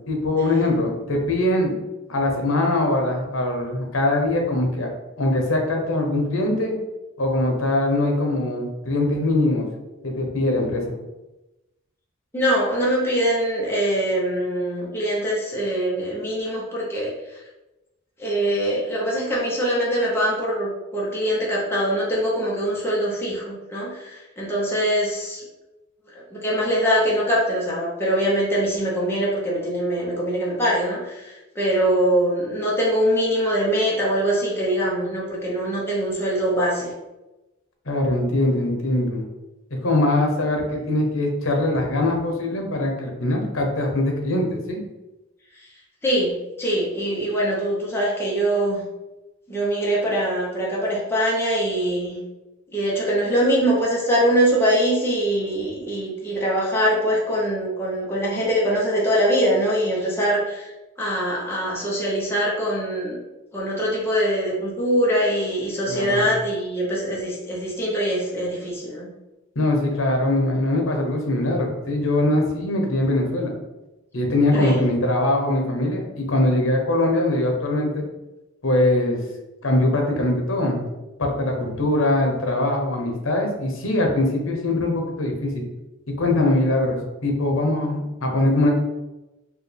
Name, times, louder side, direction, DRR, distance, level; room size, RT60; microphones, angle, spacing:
voice 1, 0.1-1.7 2.1-4.9 5.2-6.7 7.2-9.7 10.0-10.9 37.9-39.2 39.7-44.8 65.8-66.3 69.5-73.5 74.1-78.1 78.6-79.2 79.6-80.9 81.2-85.6 86.1-88.7, left 1 dB, 75° left, 2 dB, 0.9 m, -22 dB
voice 2, 12.3-17.1 18.2-25.4 26.3-36.9 46.0-46.3 46.6-48.8 49.5-52.2 52.7-60.7 61.0-63.2 63.5-69.1 74.5-74.8, equal, 10° left, -6 dB, 0.9 m, -23 dB
4.6 x 2.5 x 3.3 m, 1.0 s
head